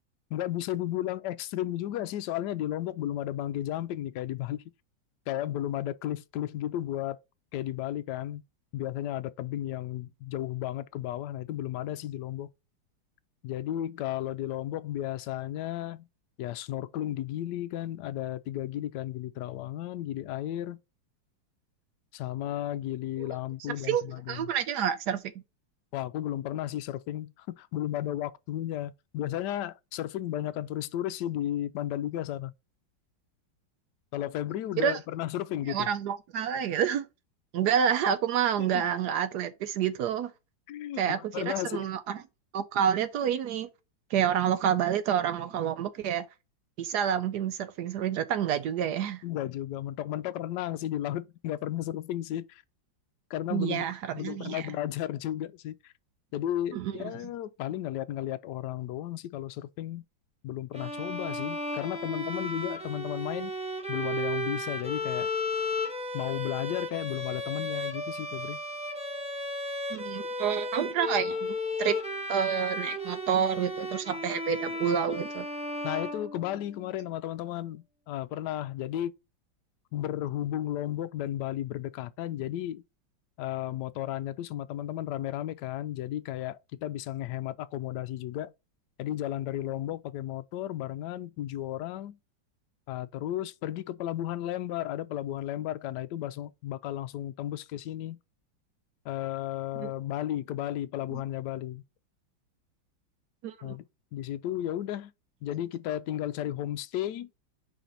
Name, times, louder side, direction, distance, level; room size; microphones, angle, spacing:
voice 1, 0.3-4.6 5.3-7.2 7.5-8.4 8.7-12.5 13.4-16.1 16.4-20.8 22.1-24.5 25.9-32.5 34.1-35.9 38.6-38.9 40.7-41.9 49.2-52.6 53.3-53.9 54.1-55.9 56.3-60.0 60.4-63.5 63.9-65.3 66.1-68.6 75.8-79.1 79.9-82.8 83.4-88.5 89.0-92.2 92.9-98.2 99.0-101.8 103.6-103.8 104.1-105.1 105.4-107.3, left 12 dB, 75° left, 1.1 m, -34 dB
voice 2, 24.3-25.2 34.8-35.0 35.7-37.1 37.5-40.3 41.0-42.2 42.5-43.7 44.1-46.2 46.8-49.2 53.5-54.7 56.7-57.1 69.9-72.0 72.3-75.5 99.8-99.9 101.1-101.2 103.4-103.8, right 8 dB, 70° right, 1.0 m, -28 dB
Bowed string instrument, 60.7-76.8, left 1 dB, 10° right, 0.4 m, -34 dB
5.0 x 3.9 x 5.8 m
omnidirectional pair, 2.1 m